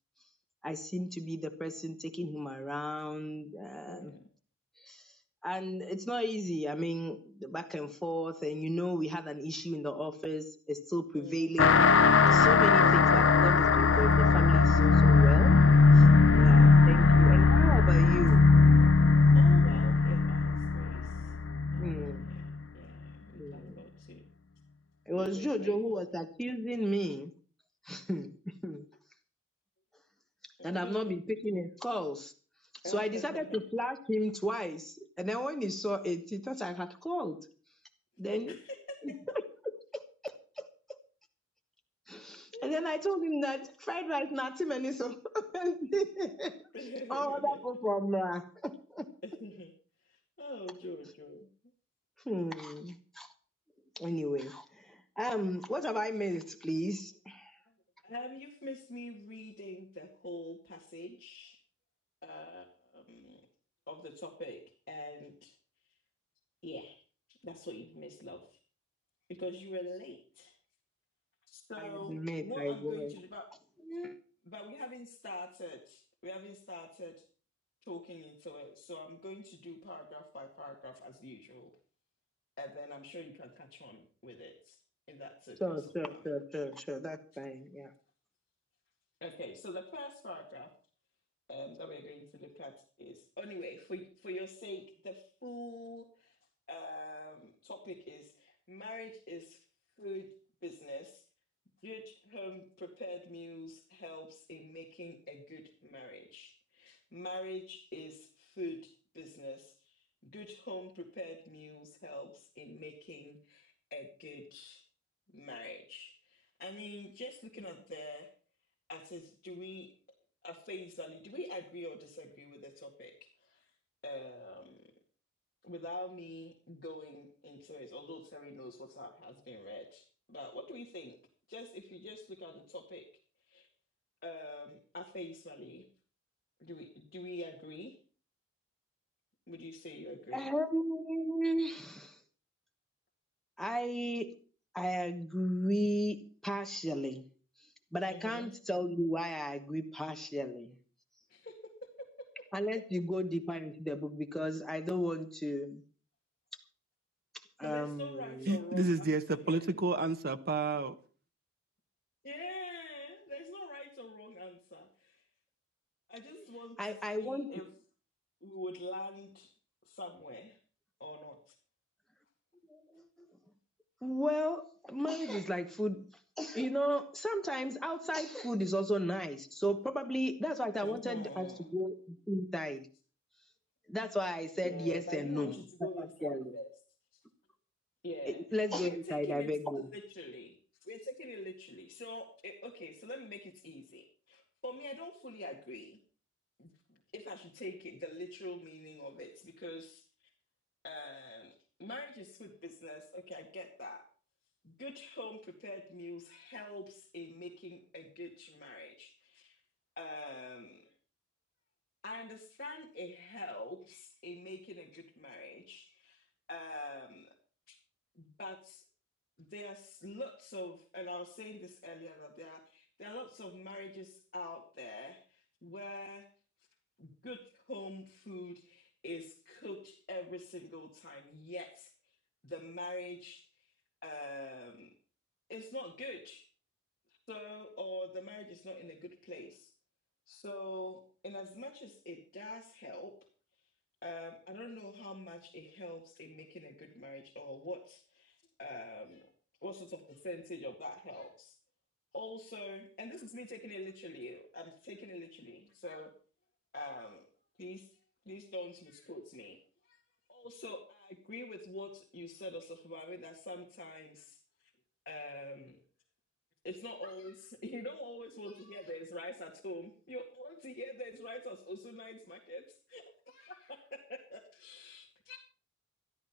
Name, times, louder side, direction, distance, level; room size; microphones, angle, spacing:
voice 1, 0.6-4.1 4.8-5.0 5.4-11.9 12.3-15.6 15.9-18.5 21.8-22.3 23.3-23.9 25.1-27.3 27.8-28.8 30.6-32.3 32.8-37.4 38.2-38.5 39.0-39.1 39.9-40.6 42.1-46.6 47.1-49.1 52.2-53.3 54.0-57.5 71.8-73.1 73.9-74.2 85.6-87.9 140.3-142.2 143.6-144.3 144.7-147.2 147.9-150.7 152.5-155.8 157.6-158.6 166.8-167.5 172.7-173.0 174.0-176.0 176.4-182.9 183.9-185.6 186.0-186.5 188.2-189.9, equal, ahead, 1.2 m, -35 dB
voice 2, 3.9-4.2 11.1-11.6 16.2-17.1 19.3-21.4 21.7-24.2 25.1-26.1 30.6-31.2 32.8-33.6 38.5-39.4 42.5-42.8 46.7-47.8 49.2-49.7 50.0-51.5 58.0-61.6 62.2-63.4 63.9-64.6 64.9-65.6 66.6-67.0 67.4-68.6 69.4-70.6 71.5-73.5 74.4-77.3 77.8-81.7 82.6-84.8 85.1-86.3 89.2-90.7 91.5-96.4 96.7-99.6 100.0-100.3 100.6-101.2 101.8-114.8 115.3-118.3 118.9-119.9 120.4-123.7 124.0-124.9 125.6-131.2 131.5-133.1 133.5-133.7 134.2-135.9 136.6-138.0 139.5-140.5 148.1-148.5 151.3-152.5 157.6-159.7 162.2-165.2 166.1-167.7 168.4-169.5 169.8-170.6 171.0-171.5 180.8-181.7 184.6-186.7 188.0-188.4 188.7-190.6 190.8-196.0 196.6-200.1 200.8-201.5 201.8-204.0 204.6-209.6 210.0-210.9 212.0-217.3 217.7-217.8 218.2-218.8 219.4-226.3 227.0-231.9 232.4-233.5 234.0-234.9 235.5-236.4 237.3-239.7 240.3-243.2 244.0-249.3 249.6-251.6 252.1-256.1 256.7-257.3 257.6-257.9 258.3-259.6 259.8-260.0 260.3-264.4 265.1-265.8 266.6-275.4, left 1 dB, 45° left, 2.1 m, -45 dB
sound 1, 11.6-22.6, left 4 dB, 60° left, 0.6 m, -21 dB
voice 3, 158.5-160.9, right 2 dB, 45° right, 0.9 m, -31 dB
13.5 x 11.5 x 5.8 m
head